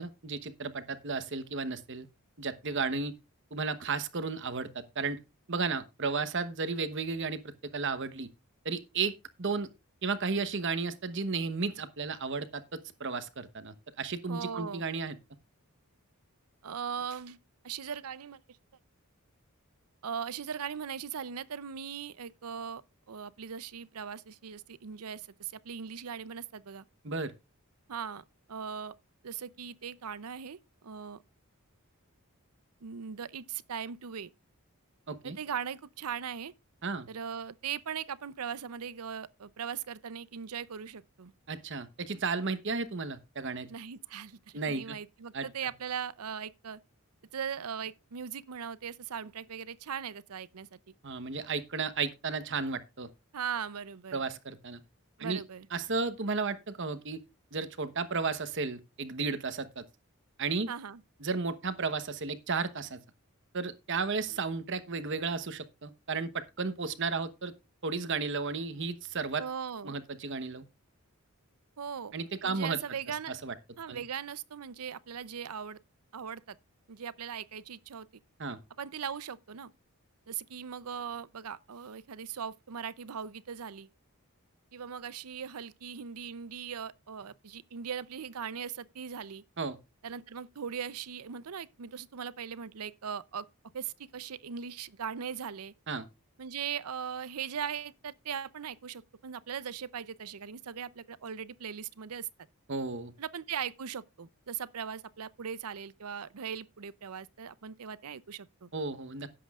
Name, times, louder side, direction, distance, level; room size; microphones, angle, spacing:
voice 1, 0.0-2.1 2.4-3.1 3.5-5.2 5.5-8.3 8.6-9.7 10.0-12.6 13.0-15.2 27.0-27.3 35.1-35.4 36.8-37.1 41.5-43.7 44.5-45.0 45.3-45.5 51.0-53.1 54.1-54.8 55.2-55.4 55.7-57.2 57.5-59.8 60.4-60.7 61.2-63.0 63.5-67.5 67.8-69.4 69.8-70.6 72.1-72.8 73.3-73.5 73.9-74.0 78.4-78.6 89.6-89.8 95.9-96.1 102.7-103.1 108.7-109.3, right 4 dB, 55° right, 1.0 m, -33 dB
voice 2, 14.3-14.8 16.6-17.4 17.6-18.4 20.0-22.8 23.1-26.8 27.9-29.0 29.2-31.2 32.8-34.3 35.2-36.5 37.1-41.3 43.7-46.8 47.3-50.8 53.3-54.2 55.2-55.7 60.7-61.0 69.4-70.0 71.8-72.1 72.4-73.4 73.8-75.8 76.1-76.6 76.9-78.1 78.8-79.7 80.3-83.9 84.7-89.4 90.0-93.5 93.7-95.7 96.4-102.3 103.2-108.7, right 7 dB, 85° right, 0.6 m, -39 dB
16.5 x 7.8 x 2.4 m
head